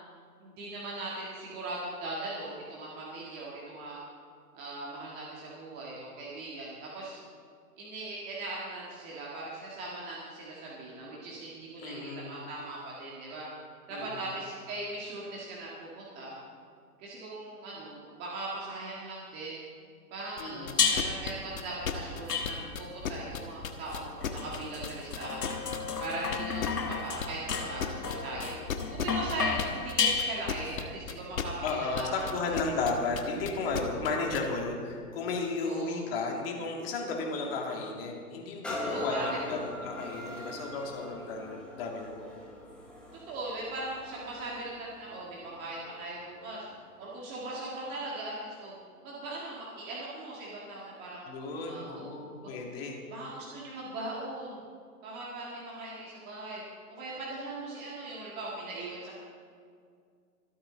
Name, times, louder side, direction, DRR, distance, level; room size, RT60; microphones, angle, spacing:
voice 1, 0.4-4.0 4.5-7.2 7.8-13.5 13.9-16.4 17.0-19.6 20.1-25.6 26.0-28.6 28.9-31.5 31.9-32.2 35.6-36.0 38.8-39.4 43.3-46.7 47.0-48.7 49.0-51.2 51.7-52.1 52.4-52.6 53.1-54.6 55.0-56.6 56.9-59.1, right 2 dB, 20° right, -5 dB, 2.0 m, -39 dB
voice 2, 11.8-12.4 13.9-14.2 20.4-20.8 31.6-42.3 51.3-53.0, left 3 dB, 40° left, 0 dB, 2.7 m, -34 dB
sound 1, 20.4-34.4, left 8 dB, 60° left, 1.5 m, -34 dB
sound 2, 20.8-21.3 22.3-23.0 23.9-30.7, left 5 dB, 85° left, 2.0 m, -32 dB
sound 3, 38.6-46.2 46.8-46.9, left 1 dB, ahead, 1.1 m, -42 dB
25.5 x 8.6 x 4.0 m, 2.2 s
hypercardioid pair, 140°, 46 cm